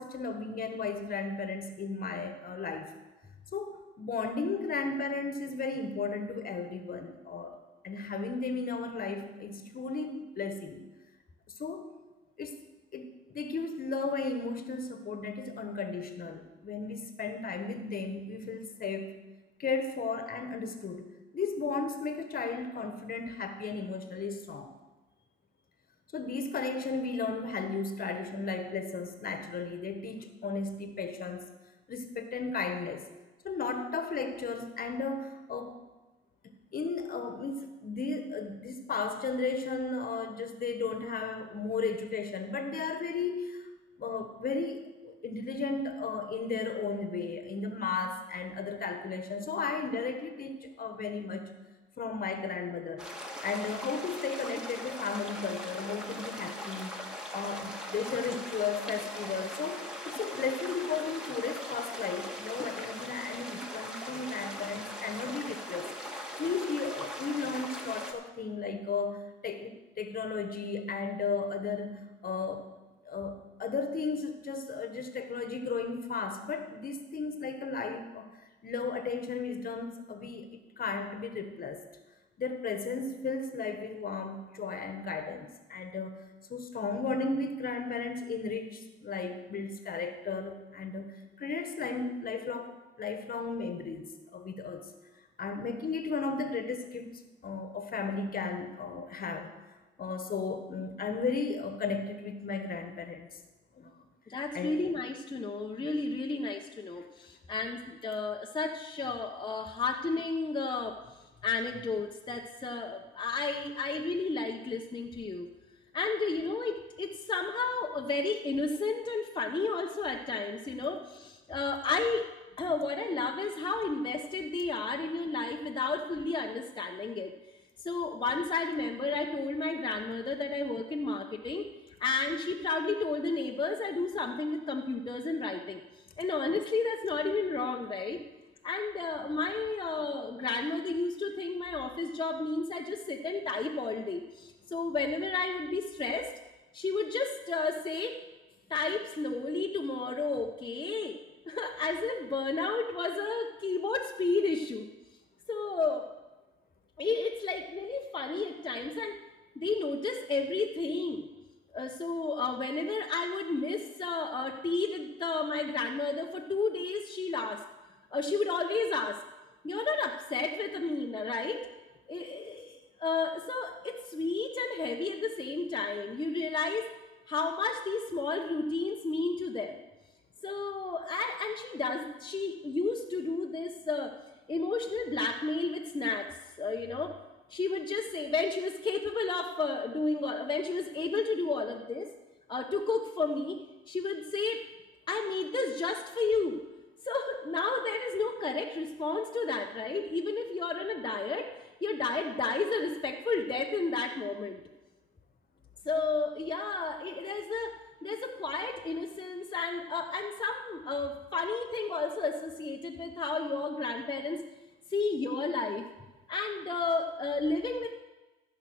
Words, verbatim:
such a loving and wise grandparents in my uh, life. So bonding grandparents is very important to everyone, uh, and having them in our life is truly blessing. So it's it they give love and emotional support that is unconditional. When we spend time with them, we feel safe, cared for, and understood. These bonds make a child confident, happy, and emotionally strong. So these connection we learn values, tradition, life lessons naturally. They teach honesty, patience, respect, and kindness. So not tough lectures and uh, uh, in uh, means the, uh, this past generation uh, just they don't have more education, but they are very uh, very intelligent uh, in their own way in the maths and other calculations. So I indirectly teach uh, very much from my grandmother, and uh, how to stay connected to family culture, how to be happy, uh, there's a rituals, festivals. So it's a blessing because in today's fast life, love, attention, and responsibility in grandparents cannot be replaced. We, hear, we learn lots of things like uh, tech, technology and uh, other uh, uh, other things. Just uh, just technology growing fast, but these things like a life, uh, love, attention, wisdoms, uh, we it can't be replaced. Their presence fills life with warmth, joy, and guidance. And uh, so, strong bonding with grandparents enriches life, builds character, and uh, creates life, lifelong, lifelong memories uh, with us, and making it one of the greatest gifts uh, a family can uh, have. Uh, so, mm, I'm very uh, connected with my grandparents. Uh, That's really and nice to know. Really, really nice to know. And uh, such uh, uh, heartening uh, anecdotes. That's uh, I I really like listening to you. And uh, you know, it it's somehow very innocent and funny also at times. You know, uh, I uh, what I love is how invested they are in your life without fully understanding it. So once I remember, I told my grandmother that I work in marketing, and she proudly told the neighbors I do something with computers and writing. And honestly, that's not even wrong, right? And uh, my uh, grandmother used to think my office job means I just sit and type all day. So whenever I would be stressed, she would just uh, say, type slowly tomorrow, okay? As if burnout was a keyboard speed issue. So it's like really funny at times, and they notice everything. Uh, so uh, whenever I would miss uh, uh, tea with uh, my grandmother for two days, she'll ask. Uh, she would always ask, "You're not upset with me, right?" I- Uh, so it's sweet and heavy at the same time. You realize how much these small routines mean to them. So and, and she does. She used to do this uh, emotional blackmail with snacks. Uh, you know, she would just say when she was capable of uh, doing all, when she was able to do all of this uh, to cook for me, she would say, "I made this just for you." So now there is no correct response to that, right? Even if you're on a diet, your diet dies a respectful death in that moment. So yeah, it, there's a there's a quiet innocence and uh, and some uh, funny thing also associated with how your grandparents see your life, and uh, uh, living with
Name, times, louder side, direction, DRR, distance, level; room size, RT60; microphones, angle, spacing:
voice 1, 0.0-2.9 3.5-7.6 7.8-10.8 11.6-11.9 12.4-12.6 12.9-19.2 19.6-24.7 26.1-31.5 31.9-33.1 33.4-35.7 36.7-43.7 44.0-51.6 52.0-53.1 53.4-57.0 57.3-65.9 66.4-72.7 73.0-78.3 78.6-81.8 82.4-86.2 86.5-94.9 95.4-99.5 100.0-103.4 103.8-103.9 104.5-104.8, left 4 dB, 50° left, 8 dB, 1.3 m, -35 dB
sound 1, 53.0-68.1, equal, 5° right, 1.7 m, -40 dB
voice 2, 104.3-110.9 111.4-115.5 115.9-122.2 122.6-127.3 127.8-131.7 132.0-135.8 136.2-138.2 138.6-146.3 146.7-148.2 148.7-151.2 151.5-154.9 155.5-156.0 157.0-159.1 159.6-161.3 161.7-167.6 168.1-169.2 169.6-171.6 172.1-176.9 177.3-179.8 180.4-184.1 184.5-186.3 186.6-187.1 187.5-192.1 192.5-193.6 193.9-194.6 195.1-196.6 197.0-201.5 201.8-204.6 205.8-207.7 208.0-214.4 214.9-215.8 216.3-217.9, left 4 dB, 25° left, 2 dB, 0.9 m, -32 dB
14.5 x 5.7 x 6.3 m, 1.1 s
cardioid pair, 90°, 20 cm